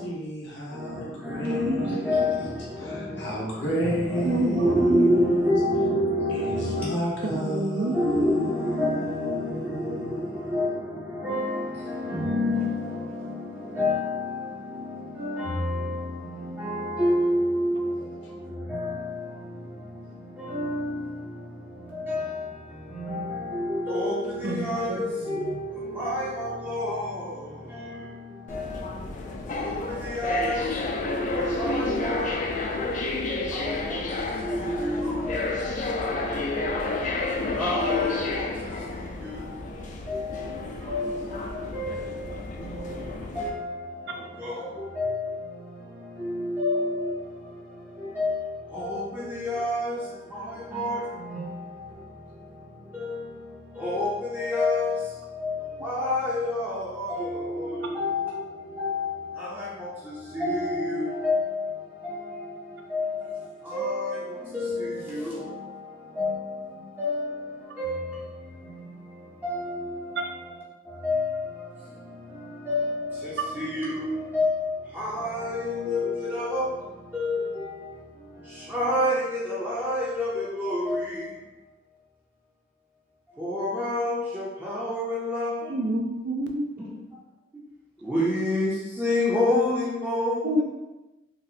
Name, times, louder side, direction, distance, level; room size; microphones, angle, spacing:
voice 1, 0.0-2.5 2.8-5.5 6.4-10.6, equal, 85° left, 0.8 m, -32 dB
voice 2, 0.7-6.8 7.2-7.4 7.9-17.9 18.7-19.3 20.4-21.0 21.9-22.5 22.9-27.3 27.7-28.1 28.5-28.9 29.5-30.6 31.1-34.0 34.4-35.7 36.9-37.1 37.6-38.4 39.2-39.4 40.1-42.3 42.6-42.9 43.4-45.5 46.2-47.2 48.0-50.0 50.3-51.4 52.9-53.2 53.8-59.9 60.3-62.6 62.9-65.5 66.2-66.7 67.0-68.1 69.4-70.1 71.0-71.6 72.7-74.1 74.3-76.6 77.1-77.7 78.7-81.3 83.4-85.7 88.0-90.6, left 1 dB, 10° right, 0.5 m, -28 dB
voice 3, 1.6-2.2 4.2-4.7 7.2-8.5 9.2-10.0 24.4-25.5 40.8-40.9 70.2-70.3 85.7-86.8 90.4-90.6, right 1 dB, 70° right, 0.4 m, -29 dB
sound 1, 28.5-43.5, left 3 dB, 45° left, 0.3 m, -31 dB
4.0 x 2.0 x 2.6 m
head